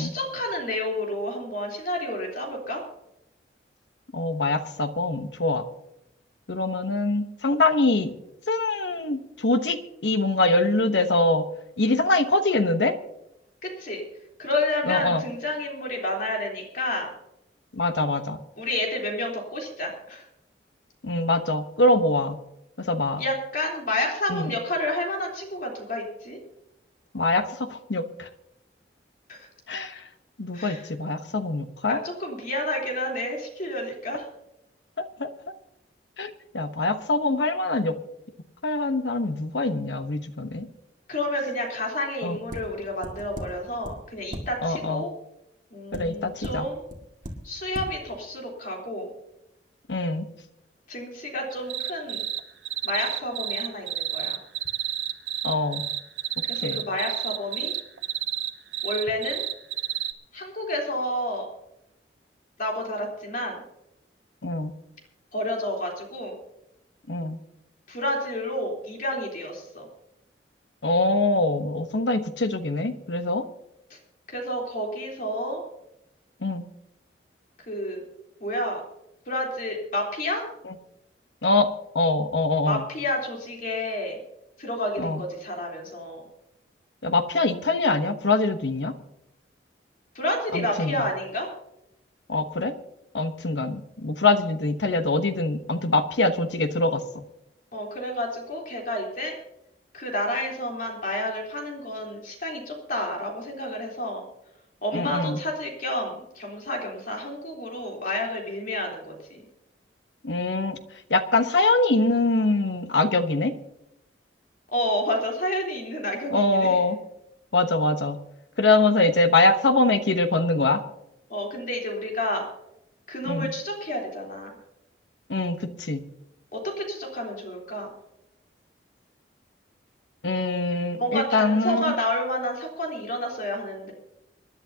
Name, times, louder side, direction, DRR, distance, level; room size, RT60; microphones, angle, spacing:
voice 1, 0.0-2.8 13.6-14.0 14.4-17.1 18.6-20.3 23.2-26.4 29.3-29.5 30.5-30.9 31.9-34.3 41.1-45.1 45.7-46.8 47.4-49.1 50.9-52.2 52.8-54.4 56.4-57.7 58.8-59.4 60.3-61.5 62.6-63.6 65.3-66.3 67.9-69.9 73.9-74.0 74.3-75.6 77.7-78.0 78.4-78.8 79.3-80.4 82.7-84.2 84.6-86.2 90.1-91.5 97.7-99.3 99.9-104.2 104.8-109.4 114.7-116.8 121.3-122.4 123.1-124.5 126.5-127.9 131.0-133.9, left 1 dB, 50° left, -1 dB, 3.7 m, -30 dB
voice 2, 4.1-5.6 6.5-8.1 8.5-11.4 11.8-12.9 14.9-15.2 17.7-18.4 21.0-22.4 22.9-23.2 24.3-24.5 27.1-28.3 29.7-30.0 30.4-32.0 35.2-35.3 36.2-37.9 38.6-40.7 42.2-42.4 44.6-45.0 45.9-46.7 49.9-50.3 55.4-55.8 56.6-56.8 64.4-64.7 67.1-67.4 70.8-73.4 76.4-76.6 80.7-80.8 81.4-81.7 81.9-82.8 85.0-85.2 87.0-89.0 90.5-91.1 92.3-92.7 93.1-97.0 104.9-105.4 110.2-110.8 111.1-113.5 116.3-117.0 117.5-118.2 118.6-120.8 123.3-123.5 125.3-126.0 130.2-131.9, left 2 dB, 85° left, 9 dB, 1.1 m, -23 dB
sound 1, 42.5-42.6 43.0-43.5 43.8-43.9 44.3-44.4 45.9-46.0 46.4-46.5 46.9-47.0 47.2-47.3 47.7-47.8, equal, 45° right, 2.1 m, -35 dB
sound 2, 51.5-52.4 52.6-60.1, right 12 dB, 85° right, 0.8 m, -29 dB
26.0 x 11.0 x 2.8 m, 0.86 s
head